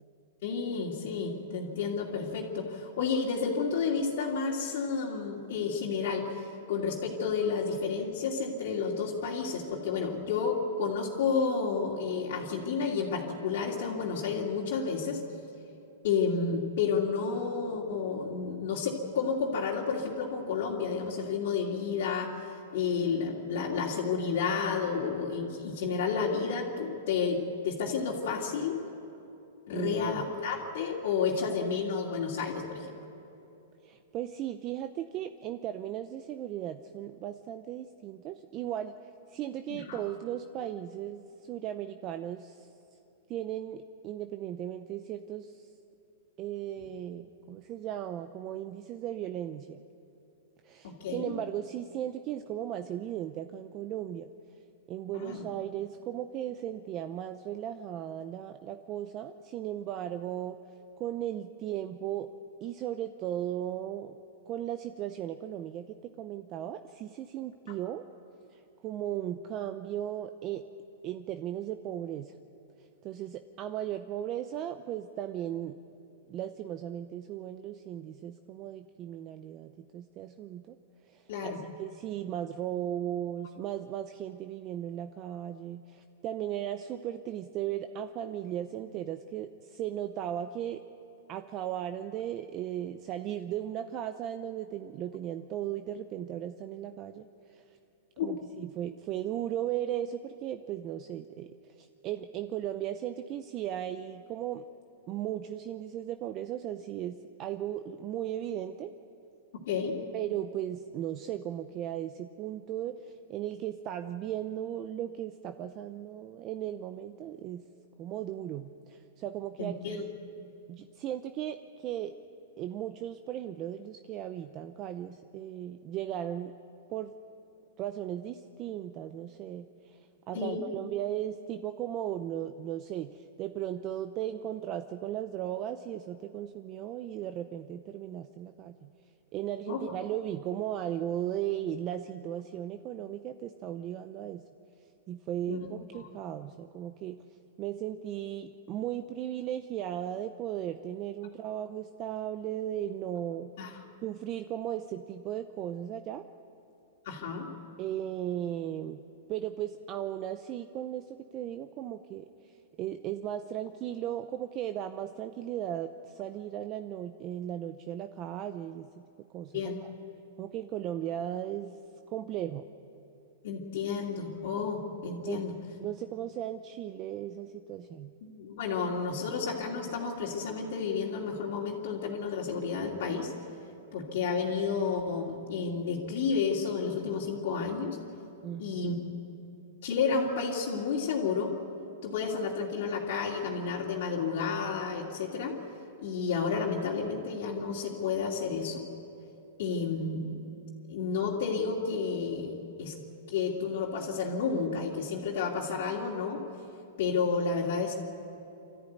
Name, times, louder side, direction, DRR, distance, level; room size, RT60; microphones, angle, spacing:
voice 1, 0.4-15.2 16.0-22.3 22.7-28.8 29.7-32.9 39.7-40.0 50.8-51.3 55.1-55.5 67.7-67.8 81.3-81.6 98.2-98.3 109.5-110.0 119.6-120.0 130.3-130.6 139.7-139.8 145.5-145.7 145.9-146.1 153.6-153.7 157.0-157.5 169.5-169.8 173.4-175.5 178.2-183.3 183.9-188.0 188.6-189.0 189.8-191.5 192.0-195.6 196.0-198.9 199.6-200.4 200.9-202.9 203.3-206.4 207.0-208.0, left 5 dB, 60° left, -3 dB, 2.7 m, -31 dB
voice 2, 29.7-30.3 33.8-42.7 43.3-45.7 46.4-49.8 50.6-54.3 54.9-60.6 61.0-62.3 62.6-64.2 64.5-68.0 68.5-70.6 71.0-72.3 73.0-75.8 76.3-80.8 81.1-81.5 81.8-90.8 91.3-97.6 98.2-101.5 101.8-104.6 105.1-108.9 110.1-117.6 118.0-120.1 120.7-122.1 122.6-126.5 126.9-127.1 127.8-138.9 139.3-144.4 145.1-147.2 147.6-153.5 154.0-156.2 157.8-159.0 159.3-161.0 161.3-168.9 169.3-169.7 170.4-171.7 172.1-172.7 175.2-175.4 175.8-178.1 188.4-188.9, right 11 dB, 30° right, 9 dB, 0.6 m, -36 dB
25.5 x 13.5 x 9.4 m, 2.8 s
supercardioid pair, 160°, 0 cm